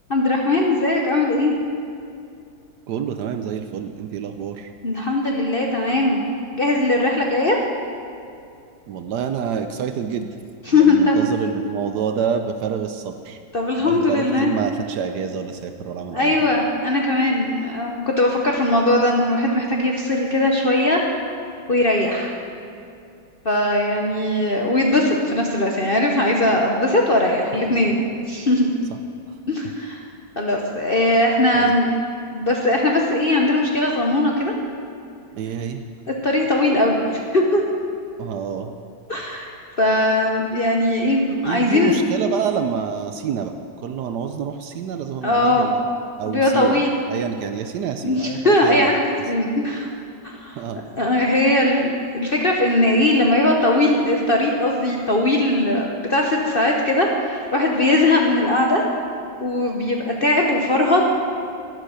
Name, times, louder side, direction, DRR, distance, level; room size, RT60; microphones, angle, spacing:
voice 1, 0.1-1.5 4.8-6.2 6.5-7.6 10.7-11.2 11.5-11.7 13.5-14.5 16.1-21.1 21.7-22.3 23.4-28.7 29.5-30.0 30.4-31.9 32.3-34.5 36.2-37.6 39.1-39.5 39.8-42.0 45.2-45.7 46.2-46.9 48.0-49.9 50.2-50.6 51.0-58.8 59.4-61.1, left 1 dB, 40° left, 0 dB, 0.8 m, -19 dB
voice 2, 2.9-4.7 8.9-10.3 10.7-13.4 13.8-16.5 29.3-29.4 31.5-31.7 35.4-35.8 38.2-38.7 41.4-43.5 43.8-45.8 46.2-49.0 50.6-50.8, right 7 dB, 70° right, 7 dB, 1.1 m, -27 dB
11.5 x 10.5 x 6.4 m, 2.5 s
omnidirectional pair, 2.1 m